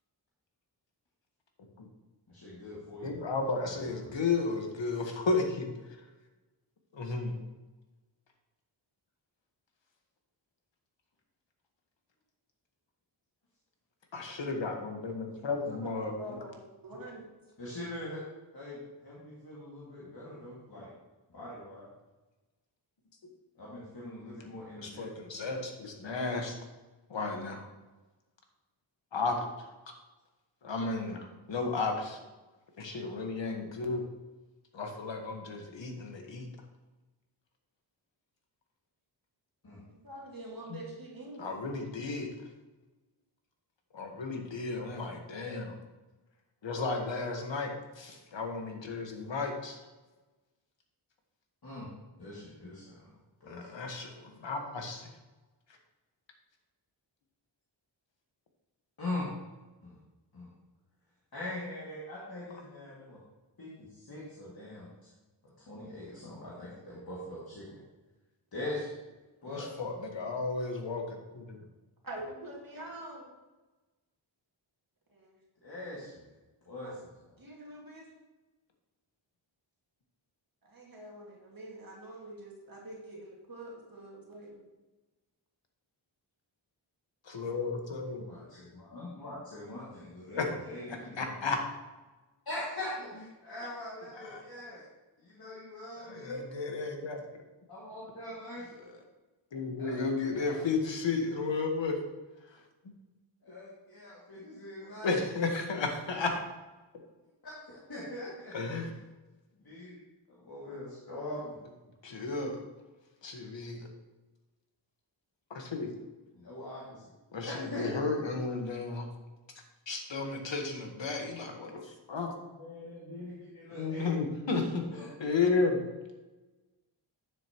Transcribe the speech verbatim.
That shit good for you. I was about to say it's good or it's good for you. Mm-hmm. I should have got one lemon pepper mug. The shit that hey, help me feel a little bit better though, like body wise. I've been feeling a little bit more energetic. It's fucking zest. It's nasty. Why now? Opposite. I mean, no opposite. This shit really ain't good. I feel like I'm just eating to eat. Mm. Probably didn't want that shit anyway. I really did. I really did. I'm like, damn. Just like last night, I won the Jersey Mike's. Mm. That shit is sound. Uh, that shit was nasty. Mm. I ain't, I think it's damn near fifty-six or damn or twenty-eight or something. I think that buffalo chicken. That's what's fuck, nigga. I always walking through the. Hey, you put me on. That shit busting. Give me little bitch. I ain't had one in a minute. I normally just I've been getting the club subs lately. Club subs. I take my I take my thing. You know you love it. I'm on that answer. You gonna get that fifty-six or whatever. Uh, yeah, fifty-six. Dude, I'm over here starving. Chill. Shit be. I see. No opposite. That shit be hurting when damn stomach touching the back. You like, what the fuck? Yeah.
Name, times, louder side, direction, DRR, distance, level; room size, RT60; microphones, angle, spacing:
voice 1, 2.3-3.1 3.8-4.1 17.6-18.2 18.5-20.9 21.3-21.9 23.6-25.1 39.6-39.8 51.6-51.9 52.2-53.1 53.4-53.7 59.0-59.3 59.8-59.9 60.3-60.5 61.3-63.2 63.6-65.1 65.4-67.8 68.5-68.9 69.4-69.7 75.6-76.3 76.7-76.9 88.2-91.5 92.5-94.8 95.2-96.4 97.7-98.7 99.8-100.6 103.4-105.2 107.4-108.5 109.6-110.0 110.3-111.5 116.3-117.0 117.5-117.9 122.5-124.1 124.9-125.1, left 1 dB, 50° left, -7 dB, 2.2 m, -42 dB
voice 2, 3.0-5.7 6.9-7.4 14.1-16.1 24.8-26.5 27.1-27.7 29.1-29.4 30.6-32.2 32.8-34.0 34.7-36.5 41.4-42.3 43.9-45.8 46.6-49.8 53.5-55.1 69.5-71.0 71.3-71.6 87.3-88.2 90.4-90.5 91.2-91.6 94.2-94.4 96.0-97.2 98.7-98.9 99.5-102.0 105.0-106.4 108.5-108.9 112.0-112.6 113.2-113.9 115.5-115.9 117.3-119.1 119.9-121.8 122.1-122.3 123.8-124.8 125.2-125.8, left 4 dB, 65° left, 3 dB, 1.4 m, -33 dB
voice 3, 15.3-15.9 16.2-17.3 39.9-41.6 72.0-73.3 75.1-75.4 76.8-76.9 77.4-78.2 80.6-84.6, right 1 dB, 45° right, -2 dB, 2.0 m, -45 dB
10.5 x 7.0 x 3.0 m, 1.1 s
wide cardioid pair, 105°, 47 cm